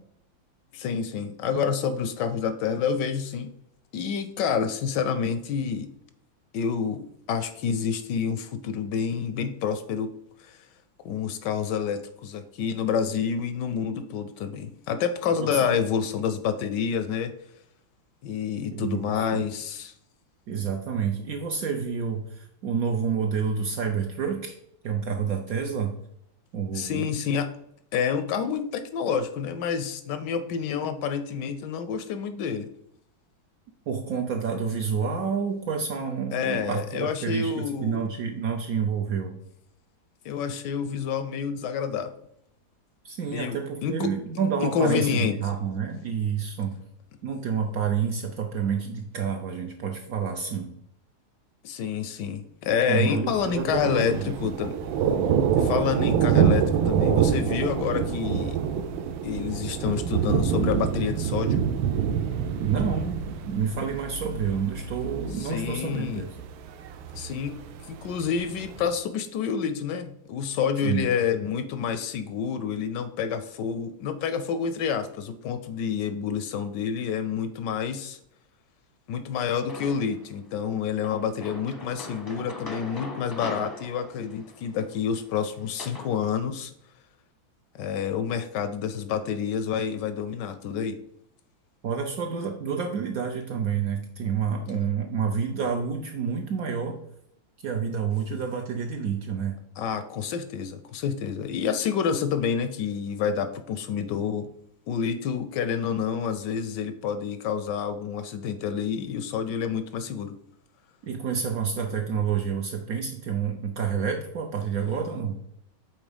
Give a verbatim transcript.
Sim, sim. Agora sobre os carros da Tesla, eu vejo sim. E, cara, sinceramente, eu acho que existe um futuro bem, bem próspero com os carros elétricos aqui no Brasil e no mundo todo também. Até por causa da Ex- evolução das baterias, né? E, e tudo Isso, mais. exatamente. E você viu o novo modelo do Cybertruck, que é um carro da Tesla? Sim, O, sim. a- É um carro muito tecnológico, né? Mas, na minha opinião, aparentemente, eu não gostei muito dele. por conta da- do visual, quais são o- as É, eu achei características que não o, te, não te envolveu? eu achei o visual meio desagradável, Sim, até meio porque ele inco- não dá uma aparência de inconveniente. carro, né? E isso não tem uma aparência propriamente de carro, a gente pode falar assim. Sim, sim. É, e falando em carro elétrico, tam- falando em carro elétrico também, você viu agora que eles estão estudando sobre a bateria de sódio? Não, me fale mais sobre, eu não estou, não estou sabendo Sim, disso. sim. Inclusive para substituir o lítio, né? O sódio ele Sim, é muito mais seguro, ele não pega fogo, não pega fogo entre aspas. O ponto de ebulição dele é muito mais muito maior do que o lítio. Então, ele é uma bateria muito mais segura, também muito mais barata, e eu acredito que daqui aos próximos cinco anos, é, o mercado dessas baterias vai, vai dominar tudo aí. fora a sua dura- durabilidade também, né? Que tem uma, um- uma vida útil muito maior que a vida útil da bateria de lítio, né? Ah, com certeza, com certeza. E a segurança também, né, que vai dar para o consumidor. O lítio, querendo ou não, às vezes ele pode causar algum acidente ali, e o sódio ele é muito mais seguro. E com esse avanço da tecnologia, você pensa em ter um, um carro elétrico a partir de agora ou não?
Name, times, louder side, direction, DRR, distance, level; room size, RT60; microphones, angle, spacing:
voice 1, 0.7-3.5 3.9-5.9 6.5-10.1 10.4-10.6 11.0-17.3 18.2-19.9 26.7-27.5 27.9-32.7 36.3-38.1 40.2-42.1 43.3-44.1 44.6-45.4 51.6-54.8 55.6-58.6 59.2-61.6 65.4-66.3 67.1-67.6 67.9-78.2 79.1-86.7 87.7-91.0 99.8-104.5 104.9-110.4, left 7 dB, 75° left, 10 dB, 1.1 m, -28 dB
voice 2, 18.7-19.4 20.5-24.6 24.8-25.9 26.5-27.1 33.9-39.4 43.0-46.8 47.2-50.7 52.9-54.5 55.1-55.5 62.6-66.4 70.8-71.1 91.8-97.0 97.6-99.6 111.0-115.4, right 6 dB, 65° right, 4 dB, 0.9 m, -29 dB
Thunder, 53.3-68.9, right 8 dB, 80° right, 1.4 m, -26 dB
sound 1, 79.7-80.3 81.0-86.1, left 2 dB, 20° left, 0.6 m, -40 dB
6.2 x 4.1 x 5.0 m, 0.73 s
omnidirectional pair, 2.1 m